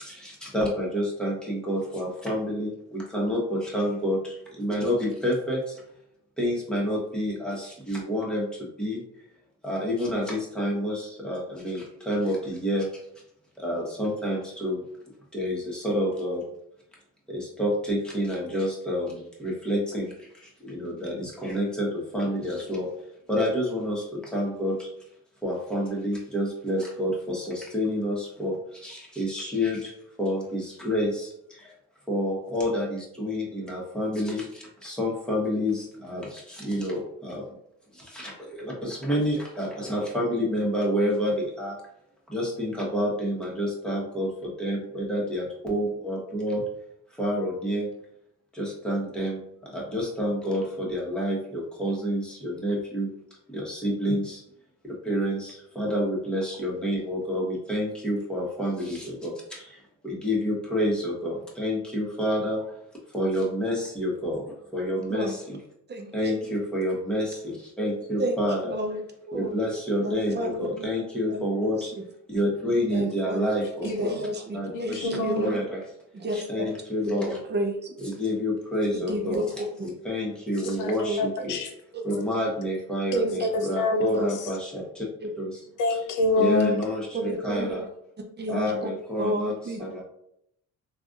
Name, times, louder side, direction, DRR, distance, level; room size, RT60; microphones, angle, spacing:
voice 1, 0.0-5.8 6.4-9.0 9.6-12.9 13.6-14.9 15.3-16.5 17.3-22.9 23.3-24.9 25.4-29.9 30.2-31.7 32.1-37.4 37.9-41.8 42.3-46.6 47.1-47.9 48.5-53.1 53.5-54.4 54.8-62.7 63.1-65.6 66.1-68.7 69.3-71.9 72.3-74.2 74.5-75.8 76.3-77.4 78.0-79.5 79.8-81.6 82.0-85.1 85.4-85.6 85.9-86.0 86.4-87.9 88.5-89.5 89.8-90.0, equal, 5° left, -5 dB, 1.2 m, -29 dB
voice 2, 68.7-69.6 70.0-70.9 71.3-71.7 72.9-73.4 73.8-75.5 76.1-76.7 77.0-77.9 78.9-79.7 81.0-81.5 81.9-82.2 83.1-84.3 85.2-85.3 87.1-87.7 88.4-88.9 89.2-90.0, right 1 dB, 35° right, 4 dB, 0.7 m, -31 dB
voice 3, 74.7-75.5 80.8-81.7 83.4-83.5 83.8-84.5 85.8-86.8, left 2 dB, 80° left, 5 dB, 0.6 m, -26 dB
3.2 x 2.5 x 2.5 m, 0.74 s
cardioid pair, 90°, 30 cm